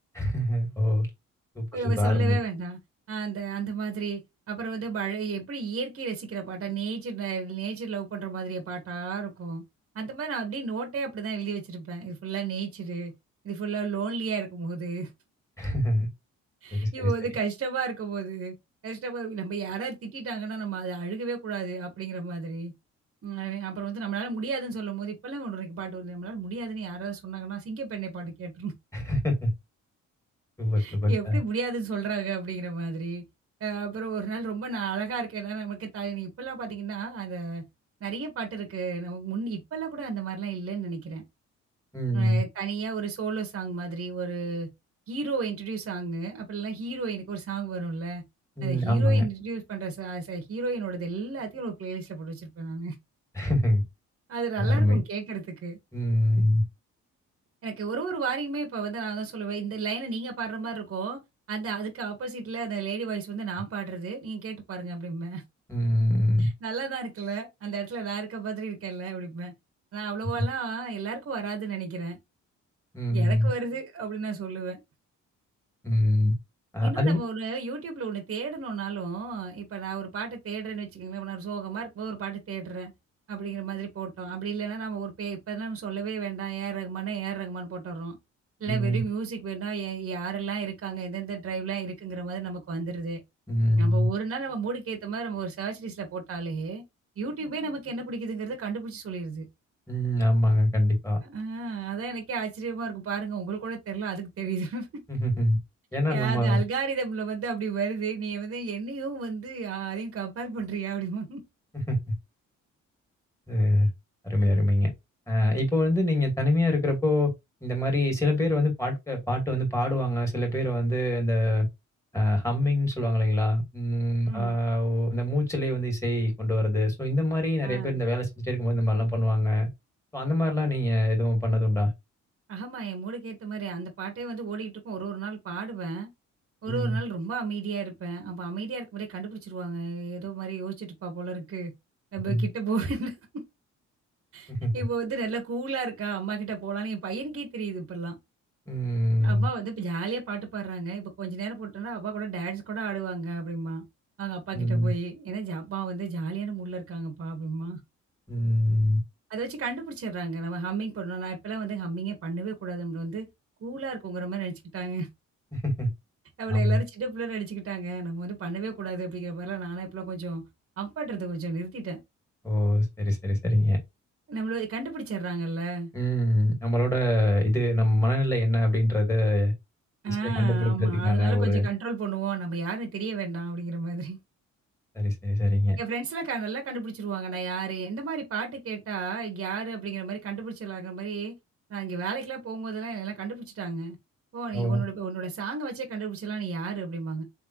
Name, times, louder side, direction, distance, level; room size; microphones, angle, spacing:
voice 1, 0.2-1.1 1.6-2.4 15.6-16.1 16.7-17.1 28.9-29.5 30.6-31.4 41.9-42.4 48.6-49.2 53.3-53.8 54.6-55.0 55.9-56.6 65.7-66.5 70.4-70.5 72.9-73.5 75.8-76.3 76.7-77.2 88.6-89.0 93.5-94.1 99.9-101.2 105.1-105.6 105.9-106.6 111.7-112.1 113.5-113.9 114.2-114.9 115.3-117.3 117.6-121.7 122.1-129.7 130.1-131.9 136.7-137.0 142.2-142.5 144.5-144.7 148.7-149.5 154.5-154.9 158.3-159.0 165.5-165.9 166.5-166.8 172.4-173.8 175.9-179.5 180.1-181.7 184.9-185.8 194.5-194.8, left 1 dB, 10° left, 2.2 m, -24 dB
voice 2, 1.7-2.8 3.1-4.2 4.5-9.6 9.9-13.1 13.4-15.1 16.6-18.5 18.8-22.7 23.2-28.7 30.8-33.2 33.6-37.6 38.0-41.2 42.1-44.7 45.1-48.2 48.6-52.9 54.3-55.8 57.6-61.2 61.5-65.4 66.4-69.5 69.9-72.2 73.1-74.8 76.8-82.9 83.3-88.2 88.6-93.2 93.8-96.8 97.2-99.4 101.2-105.0 106.1-111.4 124.3-124.5 127.6-128.0 132.5-136.1 136.6-141.7 142.1-143.4 144.3-148.2 149.2-153.8 154.2-157.8 159.3-163.3 163.6-165.1 166.4-170.4 170.8-172.0 174.3-175.9 180.0-184.2 185.8-191.3 191.7-194.0 194.3-197.2, right 5 dB, 50° right, 1.3 m, -33 dB
3.7 x 3.5 x 3.0 m
cardioid pair, 90°, 30 cm